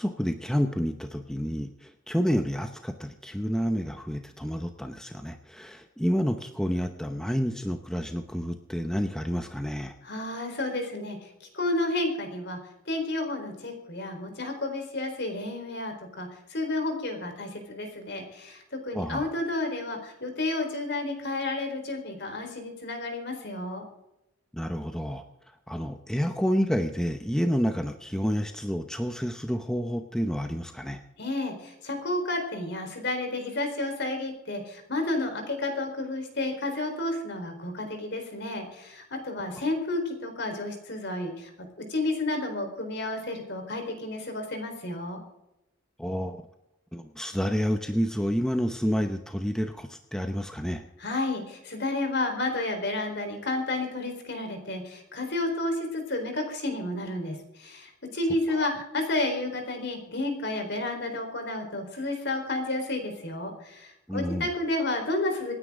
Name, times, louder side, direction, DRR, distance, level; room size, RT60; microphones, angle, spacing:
voice 1, 0.0-10.0 18.9-19.3 24.5-25.2 25.7-31.0 46.0-46.4 46.9-50.8 58.5-58.7 64.1-64.5, equal, 5° left, 6 dB, 0.8 m, -29 dB
voice 2, 10.0-11.2 11.5-12.6 12.9-23.8 31.2-41.5 41.9-45.2 51.0-65.5, left 2 dB, 55° left, 4 dB, 4.2 m, -31 dB
27.5 x 9.8 x 3.8 m, 0.87 s
head